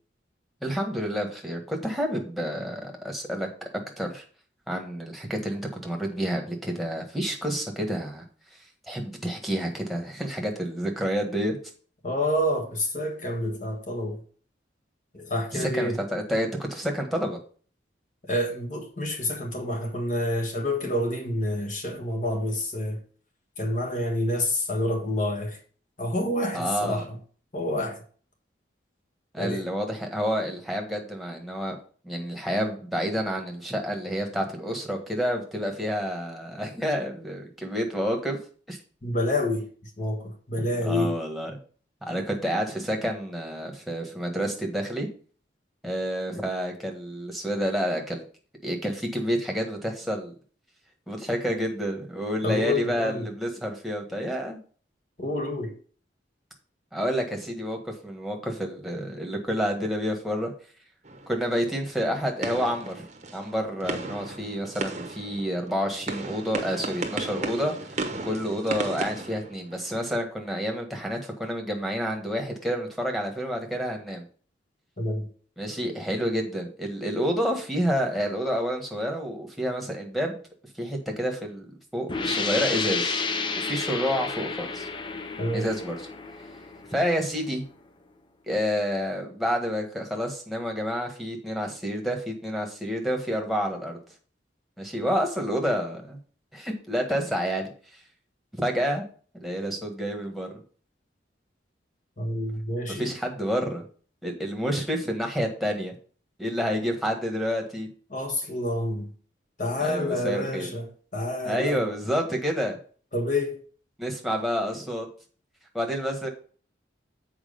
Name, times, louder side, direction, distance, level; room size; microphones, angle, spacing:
voice 1, 0.6-3.5 4.0-4.2 4.7-8.2 8.9-11.6 15.5-17.4 26.5-27.0 29.3-31.7 32.0-38.4 38.7-38.8 40.6-41.5 42.0-45.1 45.8-48.2 48.6-50.3 51.1-54.6 56.9-60.5 61.3-63.0 63.3-74.3 75.6-80.4 80.8-81.7 81.9-83.3 83.6-84.9 85.5-86.1 86.9-87.6 88.5-94.0 94.8-96.2 96.5-98.0 98.5-99.0 99.3-100.6 102.9-103.8 104.2-105.9 106.4-107.9 109.8-110.7 111.4-112.8 114.0-115.1 115.7-116.3, equal, ahead, 1.4 m, -29 dB
voice 2, 12.0-14.2 15.1-16.0 18.3-23.0 23.6-25.6 26.0-27.2 27.5-28.0 29.4-29.7 39.0-39.7 40.0-41.1 52.4-53.3 55.2-55.8 75.0-75.3 85.4-85.7 102.2-103.1 108.1-109.1 109.6-111.8 113.1-113.6, left 1 dB, 45° left, 1.3 m, -28 dB
sound 1, 61.0-70.1, right 2 dB, 40° right, 1.0 m, -35 dB
sound 2, 82.1-87.6, left 4 dB, 25° left, 0.5 m, -31 dB
7.4 x 4.9 x 5.1 m
head